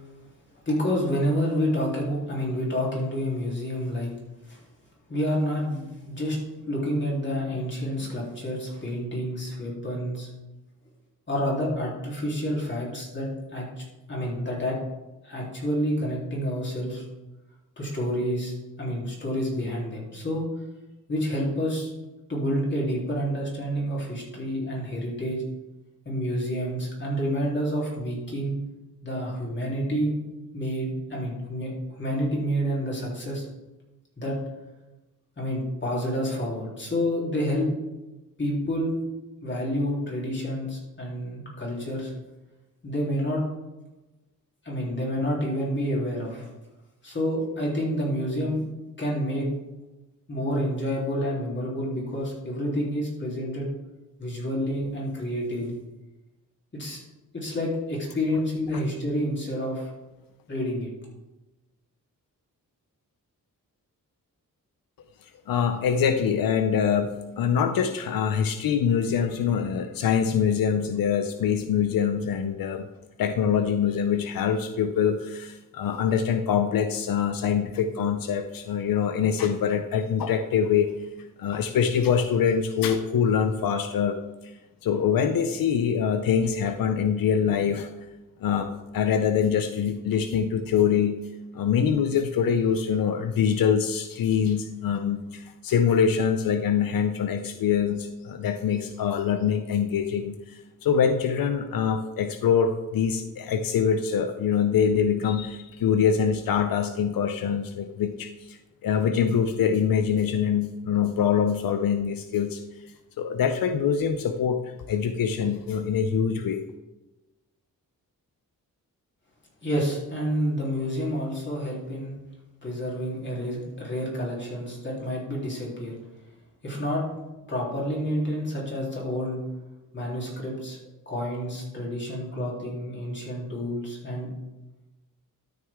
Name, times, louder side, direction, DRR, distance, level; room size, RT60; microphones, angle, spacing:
voice 1, 0.6-4.1 4.5-4.6 5.1-6.4 6.7-10.3 11.3-14.8 15.2-17.0 17.8-18.5 18.8-20.4 21.1-21.9 22.3-25.4 26.0-28.5 29.0-30.1 30.5-33.4 34.2-34.4 35.4-37.7 38.4-38.9 39.4-42.1 42.8-43.4 44.6-46.5 47.0-48.6 49.0-49.5 50.3-53.7 54.2-55.8 56.8-57.0 57.3-59.9 60.5-60.9 119.6-122.2 122.6-125.9 126.6-127.0 127.5-129.4 129.9-130.8 131.0-134.3, equal, 35° left, -4 dB, 3.3 m, -29 dB
voice 2, 65.5-72.9 73.2-80.9 81.4-84.2 84.4-84.5 84.8-87.9 88.4-91.2 91.5-108.6 108.8-112.6 113.2-114.6 114.9-116.6, left 7 dB, 90° left, 7 dB, 0.6 m, -24 dB
13.0 x 6.3 x 3.6 m, 1.0 s
wide cardioid pair, 125°, 34 cm